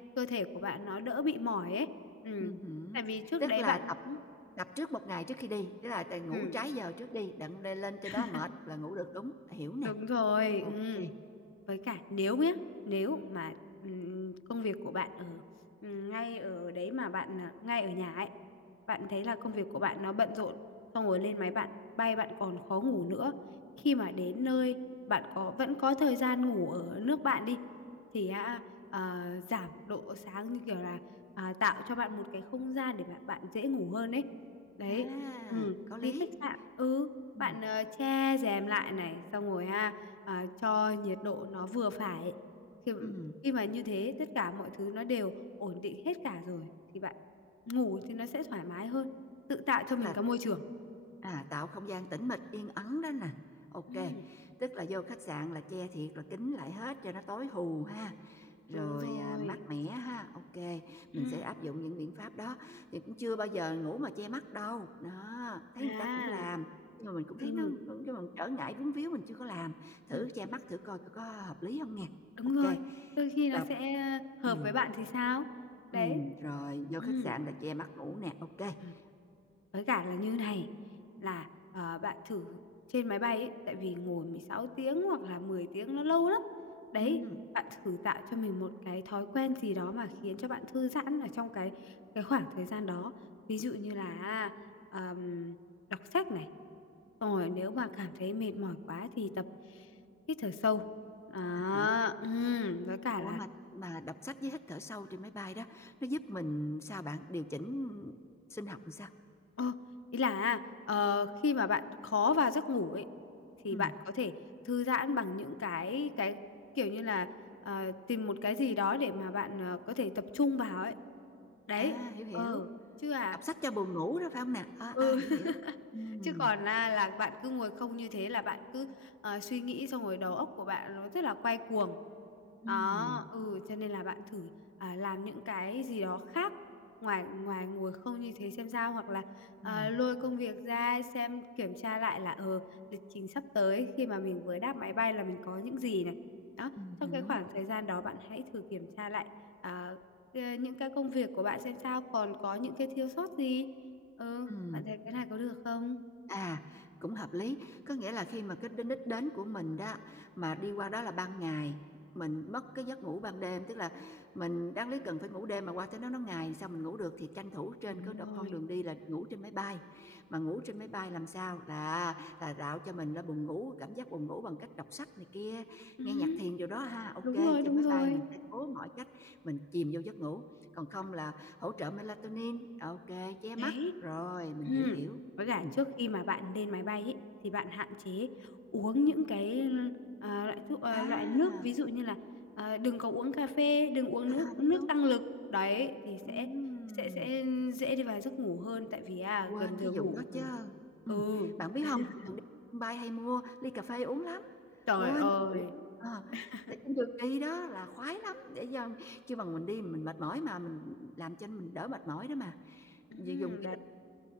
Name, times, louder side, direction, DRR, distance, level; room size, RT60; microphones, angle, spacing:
voice 1, 0.2-1.9 2.2-2.5 2.9-3.8 4.1-4.2 6.3-6.6 8.0-8.4 9.8-11.1 11.7-12.6 12.9-13.5 13.8-15.4 15.8-18.3 18.9-20.6 20.9-21.7 22.0-23.3 23.8-24.8 25.1-27.6 28.1-28.6 28.9-31.0 31.4-34.2 34.8-35.1 35.5-37.1 37.4-40.0 40.3-42.3 42.9-45.3 45.6-46.7 46.9-47.1 47.7-49.1 49.5-50.6 53.9-54.2 58.7-59.6 61.1-61.5 65.8-66.5 67.4-67.7 70.1-70.3 72.4-72.8 73.2-75.5 75.9-76.2 77.0-77.3 78.8-78.9 79.7-80.7 81.2-81.5 81.7-82.6 82.9-86.4 86.9-87.2 87.5-91.7 92.1-93.1 93.5-94.5 94.9-95.6 95.9-96.5 97.2-99.5 100.3-100.9 101.3-103.4 109.6-109.8 110.1-113.1 113.6-114.3 114.6-116.4 116.7-117.3 117.7-120.9 121.7-122.0 122.3-122.7 123.0-123.4 124.9-125.7 126.2-128.9 129.2-132.0 132.7-134.5 134.8-136.5 137.0-139.3 139.6-142.6 142.9-146.1 146.6-146.7 147.0-149.3 149.6-150.0 150.3-153.7 154.2-156.0 167.9-168.6 176.0-176.4 177.2-178.2 183.6-183.9 184.6-185.0 185.4-187.2 187.4-188.3 188.7-189.9 190.2-192.2 192.6-195.2 195.5-196.5 197.0-200.5 201.1-201.5 201.8-202.1 204.9-205.7 206.3-206.6 213.1-213.8, left 4 dB, 85° left, 10 dB, 0.7 m, -34 dB
voice 2, 2.4-3.0 3.4-3.8 4.6-9.9 10.6-11.1 34.9-36.3 37.4-37.6 43.0-43.3 50.0-50.1 51.2-53.3 53.7-66.7 67.0-72.1 72.6-72.8 73.5-73.6 74.5-74.7 75.9-79.0 87.0-87.4 101.6-101.9 103.2-103.5 103.7-108.1 108.5-109.1 113.7-113.9 121.8-122.6 123.4-125.5 125.9-126.5 132.6-133.2 139.6-139.9 146.8-147.4 154.5-154.9 156.3-161.8 162.2-174.6 174.9-178.2 178.5-180.4 180.7-183.7 184.0-185.2 185.6-185.7 190.9-191.7 194.3-194.9 196.3-197.3 199.5-200.7 201.1-202.4 202.7-204.5 205.0-213.8, left 1 dB, 15° left, 7 dB, 0.5 m, -40 dB
27.0 x 18.0 x 7.1 m, 2.8 s
head